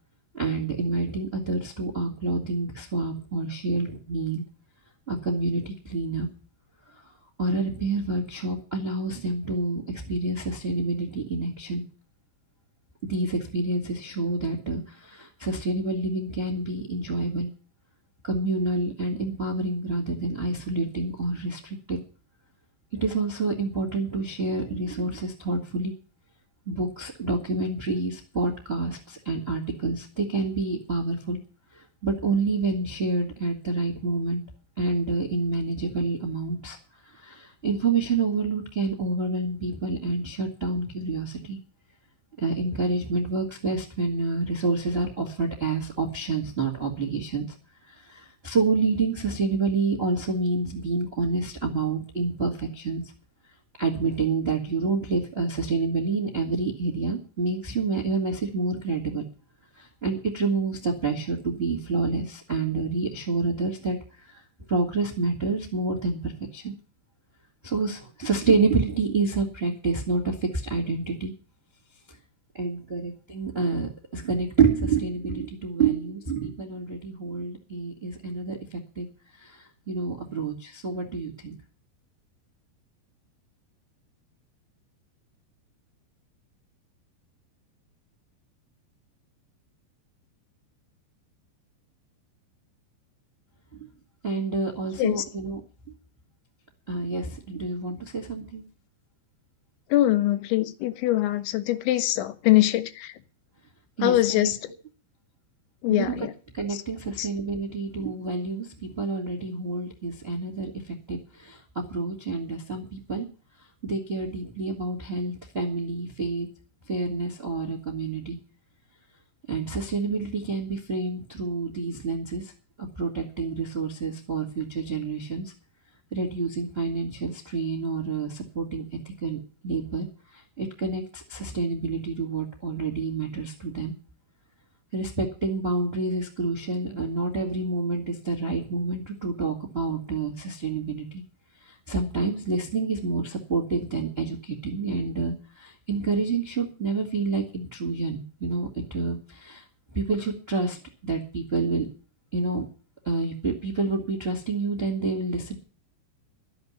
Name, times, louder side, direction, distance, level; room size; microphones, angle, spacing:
voice 1, 0.3-4.4 5.1-6.3 6.9-7.0 7.4-11.8 13.0-17.5 18.2-22.0 22.9-25.9 26.6-31.4 31.7-34.4 34.8-36.8 37.0-41.6 42.4-47.5 47.9-53.0 53.8-59.2 59.7-64.4 64.7-66.7 67.6-71.3 72.5-79.1 79.4-81.5 93.7-93.9 94.2-95.6 96.9-98.6 104.0-104.5 105.9-106.1 106.5-113.2 113.8-116.5 116.9-118.4 119.5-122.5 122.8-125.5 126.1-133.9 134.9-141.2 141.6-149.6 149.9-151.9 152.3-152.7 153.0-155.6, right 3 dB, 85° right, 0.5 m, -28 dB
voice 2, 99.9-103.2 104.0-104.6 105.8-106.3 106.7-106.8 107.2-107.3, left 15 dB, 85° left, 3.3 m, -23 dB
12.5 x 7.8 x 9.7 m
omnidirectional pair, 5.2 m